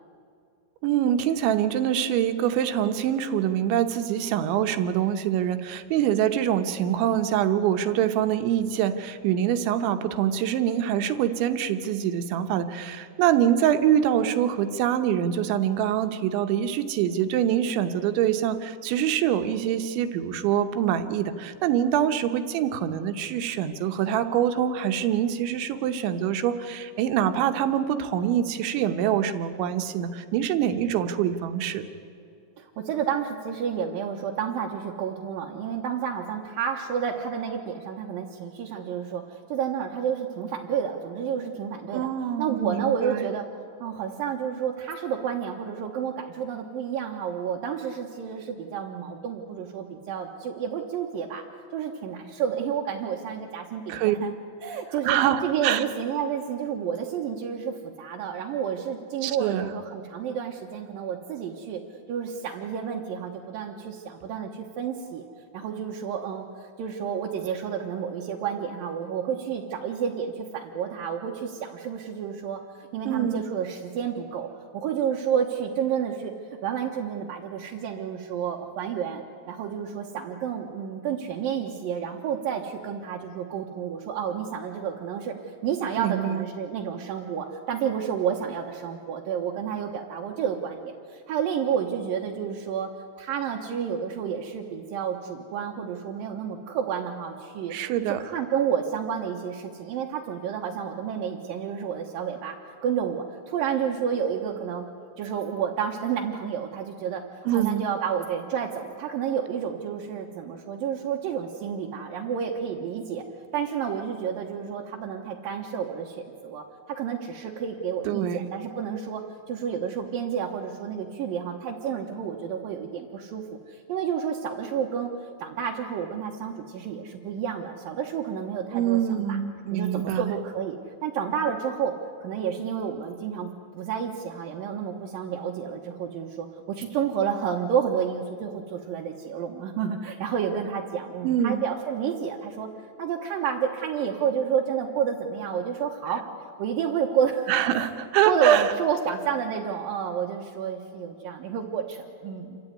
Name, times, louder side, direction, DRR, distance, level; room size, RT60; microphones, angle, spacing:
voice 1, 0.8-31.9 41.9-43.3 53.9-54.2 55.0-55.9 59.2-59.7 73.1-73.5 86.0-86.5 97.7-98.2 107.5-107.9 118.1-118.4 128.7-130.4 141.2-141.6 147.5-148.7, right 10 dB, 85° right, 8 dB, 3.3 m, -25 dB
voice 2, 32.6-42.1 42.4-43.4 43.8-51.4 51.7-54.3 54.6-55.2 55.4-61.8 62.1-65.2 65.5-76.3 76.6-85.3 85.6-92.9 93.2-97.7 98.1-102.6 102.8-104.9 105.2-113.2 113.5-119.2 119.5-125.1 125.4-129.4 129.7-131.9 132.2-142.7 143.0-146.2 146.6-148.0 148.2-152.6, right 8 dB, 65° right, -1 dB, 2.4 m, -30 dB
27.5 x 14.5 x 9.6 m, 2.4 s
omnidirectional pair, 5.3 m